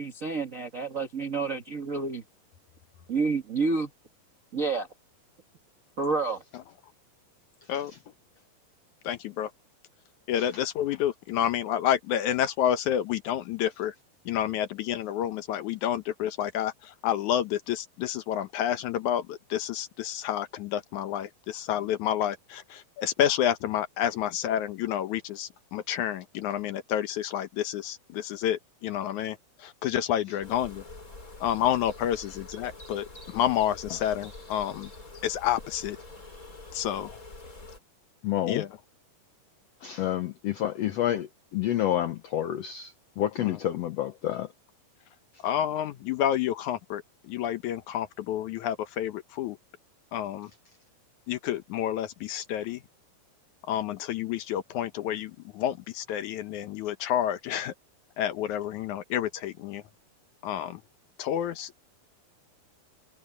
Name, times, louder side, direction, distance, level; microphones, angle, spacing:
voice 1, 0.0-2.2 3.1-3.9 4.5-4.9 6.0-6.4, right 4 dB, 85° right, 0.7 m, -29 dB
voice 2, 9.0-9.5 10.3-13.9 14.3-30.8 31.4-34.9 35.2-36.0 36.7-37.2 38.5-38.8 43.4-43.6 45.4-49.6 50.1-50.5 51.3-52.8 53.7-57.7 58.2-59.8 60.4-60.8 61.2-61.8, left 10 dB, 70° left, 2.0 m, -29 dB
sound 1, 30.4-37.8, left 2 dB, 20° left, 5.0 m, -45 dB
voice 3, 38.2-38.6 39.8-44.5, left 12 dB, 90° left, 1.4 m, -29 dB
omnidirectional pair, 4.1 m